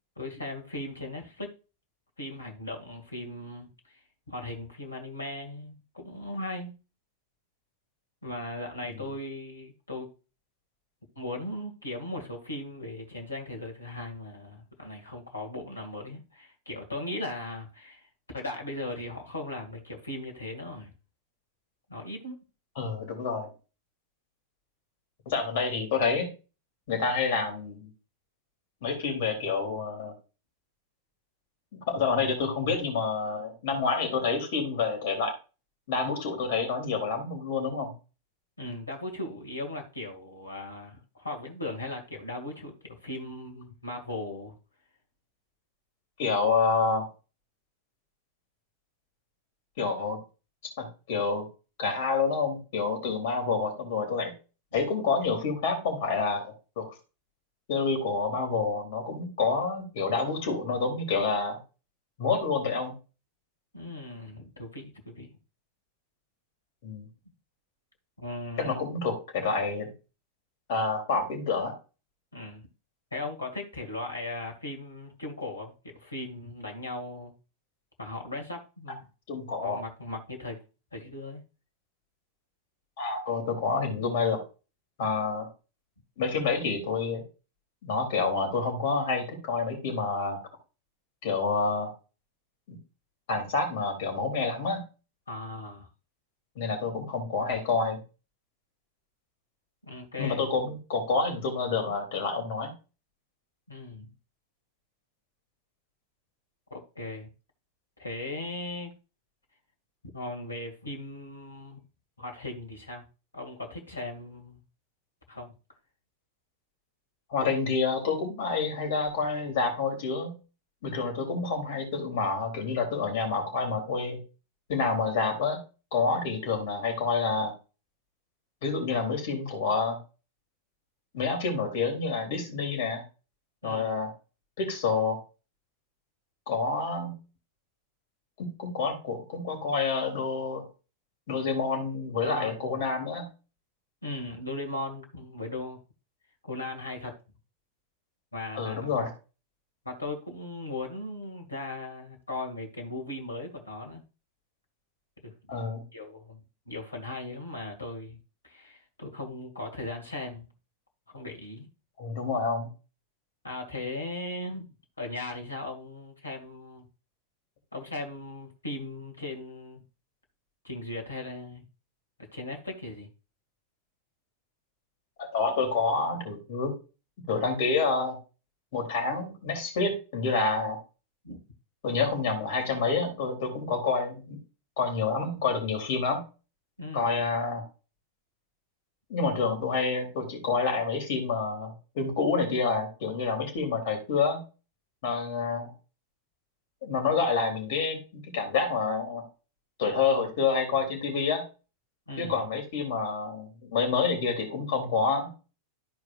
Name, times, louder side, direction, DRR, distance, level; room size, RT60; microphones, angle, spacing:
voice 1, 0.2-1.6 2.2-6.7 8.2-10.1 11.2-20.9 21.9-22.4 38.6-44.5 54.7-54.8 63.7-65.3 68.2-68.8 72.3-72.7 73.1-77.3 78.0-79.1 79.6-80.6 80.9-81.4 95.3-95.9 99.8-100.5 103.7-104.1 106.7-107.3 108.0-108.9 110.1-111.8 112.2-113.0 113.3-114.6 115.3-115.5 133.6-133.9 142.2-142.7 144.0-145.8 146.4-147.1 148.3-149.0 149.8-154.0 155.2-155.5 155.9-156.4 156.7-158.2 158.4-160.5 161.1-161.7 163.4-164.7 165.0-166.9 167.7-169.8 170.6-171.7 172.3-173.1 181.2-181.4 186.8-187.2 202.1-202.4, left 2 dB, 80° left, 3 dB, 2.2 m, -38 dB
voice 2, 22.7-23.5 25.2-26.3 26.9-27.9 28.8-30.1 31.7-35.3 35.9-37.9 46.2-47.1 49.8-50.2 50.8-51.4 51.8-54.3 54.7-56.9 57.7-61.6 62.2-62.9 66.8-67.0 68.6-69.9 70.7-71.7 79.3-79.8 83.0-84.4 85.0-85.5 86.2-87.2 87.8-90.4 91.2-91.9 92.7-92.8 93.3-94.8 96.5-98.0 100.2-102.7 117.3-120.3 120.8-124.2 124.7-125.6 125.9-127.5 128.6-130.0 131.1-133.0 133.6-134.1 134.6-135.2 136.5-137.1 138.4-140.6 141.3-143.2 148.5-149.1 155.5-155.8 162.0-162.7 175.2-176.7 177.3-178.2 178.7-180.8 181.8-184.4 184.8-186.2 186.9-187.6 189.1-194.4 195.0-195.7 196.8-199.2 199.8-201.4 202.2-205.3, left 4 dB, 50° left, 4 dB, 3.2 m, -28 dB
14.0 x 4.8 x 2.5 m, 0.32 s
figure-of-eight pair, 90°, 0 cm